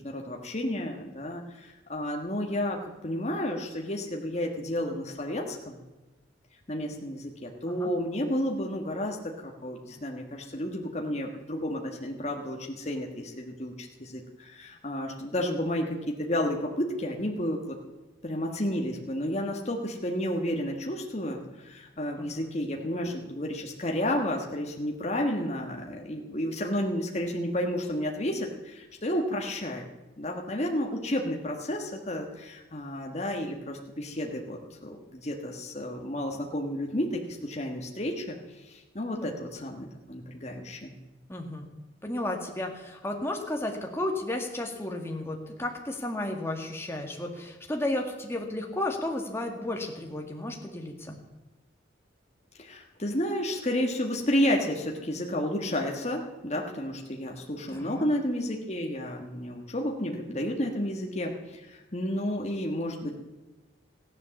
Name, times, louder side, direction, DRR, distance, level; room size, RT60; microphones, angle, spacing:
voice 1, 0.0-5.8 6.7-9.2 9.4-17.8 18.2-29.8 30.2-38.4 38.6-41.0 52.5-63.1, left 1 dB, 35° left, 1 dB, 1.6 m, -31 dB
voice 2, 41.3-41.6 42.0-51.2 57.7-58.1, left 1 dB, 15° left, 1 dB, 1.9 m, -33 dB
15.0 x 11.0 x 7.2 m, 1.1 s
head